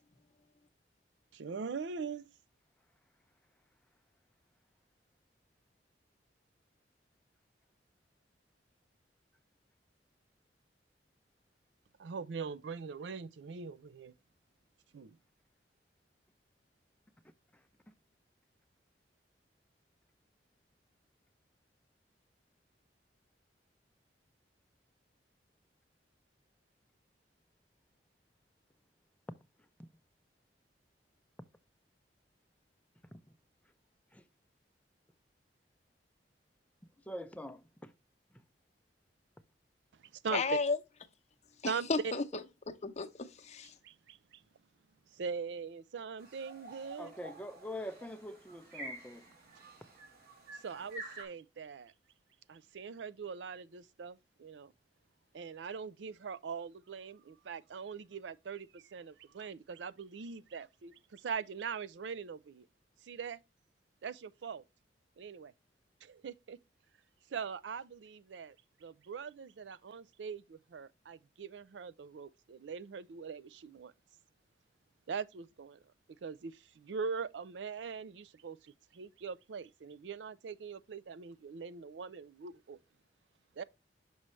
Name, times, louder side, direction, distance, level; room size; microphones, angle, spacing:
voice 1, 1.3-2.3 12.0-14.1 14.9-15.2 40.1-40.6 41.6-41.9 43.8-44.4 45.1-47.1 50.5-51.9 52.5-54.7 55.3-62.7 63.0-63.4 64.0-64.6 65.2-65.5 66.0-66.6 67.3-68.6 68.8-73.9 75.1-75.8 76.2-82.8 83.6-83.7, right 5 dB, 80° right, 0.4 m, -42 dB
voice 2, 37.1-37.9 47.0-49.2, left 1 dB, 10° left, 0.6 m, -44 dB
voice 3, 40.3-40.8 41.6-42.2 42.7-43.7, left 4 dB, 40° left, 0.8 m, -33 dB
sound 1, 46.2-51.2, right 2 dB, 60° right, 2.0 m, -49 dB
6.1 x 5.4 x 3.1 m
head